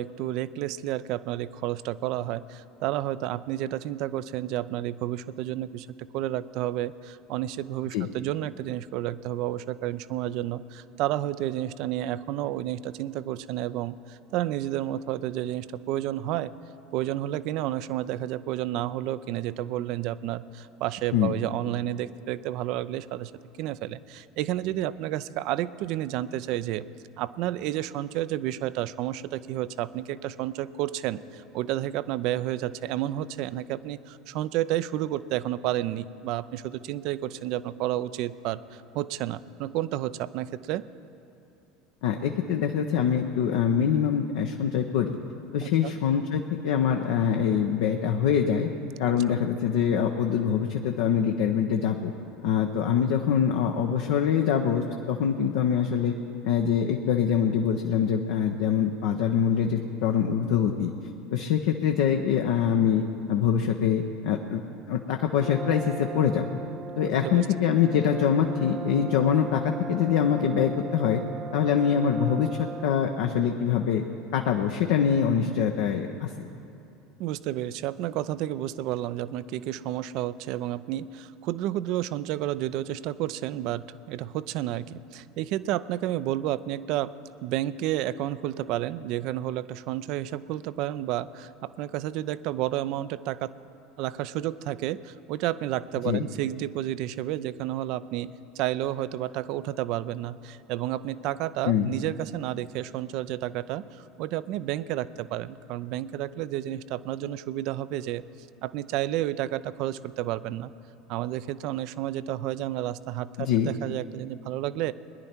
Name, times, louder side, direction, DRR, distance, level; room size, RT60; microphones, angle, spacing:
voice 1, 0.0-5.9 6.1-16.5 16.9-23.3 23.6-26.8 27.2-40.8 45.6-45.9 49.3-49.4 67.2-67.5 77.2-87.2 87.4-93.5 94.0-98.3 98.6-108.2 108.6-110.7 111.1-114.9, right 13 dB, 55° right, 16 dB, 0.4 m, -31 dB
voice 2, 42.0-45.2 45.5-48.7 49.0-52.1 52.4-56.1 56.4-60.9 61.3-63.0 63.3-64.6 64.9-66.6 67.0-71.2 71.5-74.0 74.3-76.3 96.0-96.2 101.6-101.9 113.4-113.7, left 8 dB, 65° left, 4 dB, 0.7 m, -24 dB
Brass instrument, 65.3-73.1, right 6 dB, 35° right, 0.9 m, -38 dB
21.0 x 10.5 x 4.4 m, 2.7 s
figure-of-eight pair, 75°, 0 cm